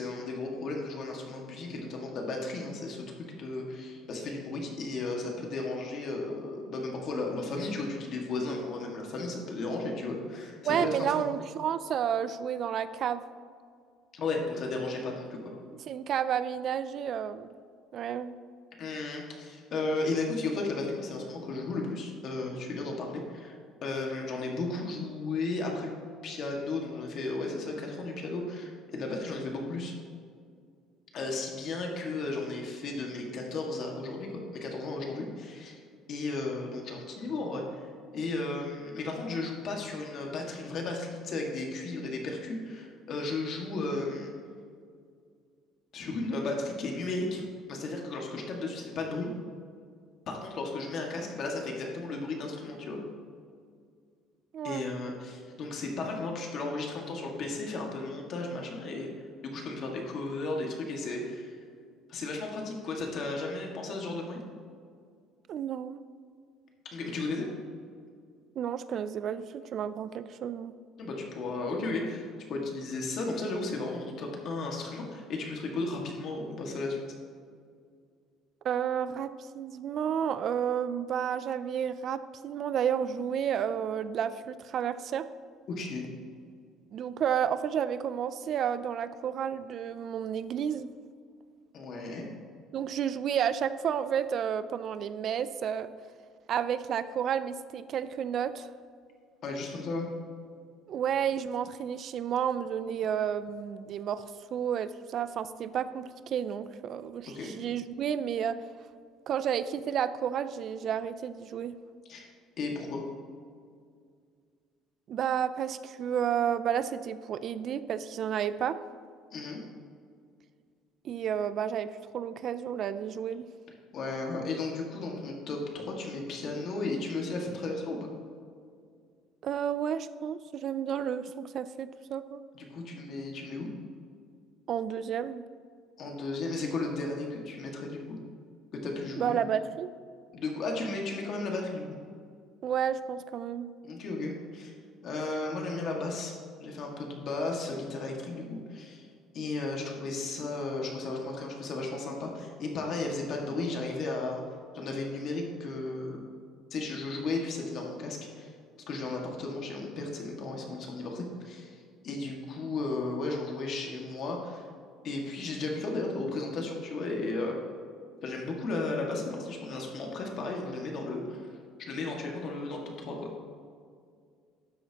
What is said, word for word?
un des gros problèmes de jouer un instrument de musique, et notamment de la batterie, hein, c'est ce truc de... Bah, ça fait du bruit, et euh, ça peut déranger, euh, bah, même parfois la, la famille, tu vois, tu dis les voisins, voire même la famille, ça peut déranger, tu vois. Ça peut Ouais, être mais là, en infernal. l'occurrence, euh, jouer dans la cave. Ouais, donc ça dérangeait pas non plus, quoi. C'est une cave aménagée. euh, Ouais. Hum, Euh, et bah écoute, figure-toi que la batterie, c'est l'instrument que je joue le plus, euh, tu fais bien d'en parler. Euh, j'en ai beaucoup joué, après le piano, donc j'en ai fait, ouais, c'est ça, quatre ans du piano, et de la batterie, j'en ai fait beaucoup plus. Euh, si bien que euh, j'en ai fait de mes quatorze à aujourd'hui, quoi, mes quatorze ans à aujourd'hui. Et euh, donc j'ai un petit niveau en vrai. Et, euh, mais par contre, je joue pas sur une batterie, une vraie batterie, tu sais, avec des cuivres et des percus. Euh, je joue euh, sur une batterie qui est numérique. Bah, C'est-à-dire que lorsque je tape dessus, ça fait pas de bruit. Par contre, lorsque je mets un casque, bah là, ça fait exactement le bruit d'instrument, tu vois. Et Ouais. euh, donc c'est pas mal, par exemple, je peux l'enregistrer en même temps sur le P C, faire un peu de montage, machin, et du coup je peux me faire des covers, des trucs, et c'est c'est vachement pratique, quoi. T'as t'as jamais pensé à ce genre de moyen? Non. Ok, mais tu connaissais? Non, je connaissais pas du tout. Tu m'apprends quelque chose. hein. Ah bah tu pourras, ok, ok, tu pourras utiliser ça, donc ça j'avoue c'est vraiment ton top un instrument, et tu mettrais quoi de rapidement, on passe à la suite. Euh, rapidement, euh, bah, j'avais rapidement d'ailleurs joué euh, de la flûte traversière. Ok, Donc, euh, en fait, j'avais commencé euh, dans la chorale de mon église. ouais, Donc, je jouais à chaque fois, en fait, euh, pendant les messes euh, avec la chorale, mais c'était quelques notes. ouais, juste comme ça. Ouais, et je m'entraînais chez moi, on me donnait euh, des morceaux et tout ça. Enfin, c'était pas compliqué, donc euh, Ok. j'y ai joué, mais euh, quand j'avais quitté la chorale, j'ai j'ai arrêté d'y jouer. Et pourquoi? Bah, parce que euh, bah là, c'était pour aider, parce qu'ils en avaient pas. Mhm. Et euh, bah, j'avais plus trop l'occasion là d'y jouer. Ouais, ouais. Et donc du coup, dans ton top trois tu mets piano, et tu mets aussi la flûte traversière ou pas? Euh, ouais, je pense. J'aime bien le son que ça fait, tout ça, quoi. Du coup, tu le mets, tu le mets où? En deuxième, En deuxième, et c'est quoi le dernier que tu mettrais du coup? Que t'as pu bah, jouer? la batterie. De quoi? Ah, tu mets, tu mets quand même la batterie du coup. Ouais, je pense quand même. Ok, ok. Euh, moi j'aime bien la basse. J'ai fait un peu de basse, guitare électrique du coup. Et euh, je trouvais ça, euh, je trouvais ça vachement très, je trouvais ça vachement sympa. Et pareil, elle faisait pas de bruit, j'arrivais à. J'en avais une numérique que. Tu sais, je, je jouais et puis c'était dans mon casque. Parce que je vis en appartement chez mon père, tu sais, mes parents ils sont, ils sont divorcés. Et du coup, euh, ouais, j'en jouais chez moi. Et puis j'ai déjà pu faire d'ailleurs des représentations, tu vois. Et euh, enfin, j'aime beaucoup la, la basse, c'est parti, je prends un instrument préf, pareil, je le mets dans le. Je le mets éventuellement dans le, dans le top trois quoi.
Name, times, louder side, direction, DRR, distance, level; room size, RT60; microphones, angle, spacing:
voice 1, 0.0-11.3 14.1-15.5 18.8-23.5 23.8-25.9 26.2-29.9 31.1-35.8 36.1-44.3 45.9-47.4 47.7-49.3 50.3-53.0 54.6-59.1 59.4-61.6 62.1-64.4 66.9-67.5 71.0-77.0 85.7-86.1 91.7-92.3 99.4-100.1 107.3-107.5 112.1-112.3 112.6-113.0 119.3-119.6 123.9-128.1 132.5-133.7 136.0-138.2 138.8-139.4 140.3-141.8 143.8-144.7 145.0-146.3 146.6-149.1 149.3-154.4 154.7-156.2 156.7-158.5 158.9-164.7 165.0-167.6 168.2-171.5 171.8-173.3, left 3 dB, 50° left, 0 dB, 1.9 m, -34 dB
voice 2, 10.6-13.2 15.9-17.5 17.9-18.3 54.5-54.9 65.5-66.0 68.6-70.7 78.6-85.3 86.9-90.9 92.7-95.9 96.5-98.7 100.9-104.2 104.5-108.6 109.3-111.8 115.1-118.8 121.0-123.5 129.4-132.4 134.7-135.4 139.2-139.9 142.6-143.7, right 8 dB, 45° right, 14 dB, 0.4 m, -31 dB
12.0 x 8.3 x 2.9 m, 2.2 s
cardioid pair, 140°, 0 cm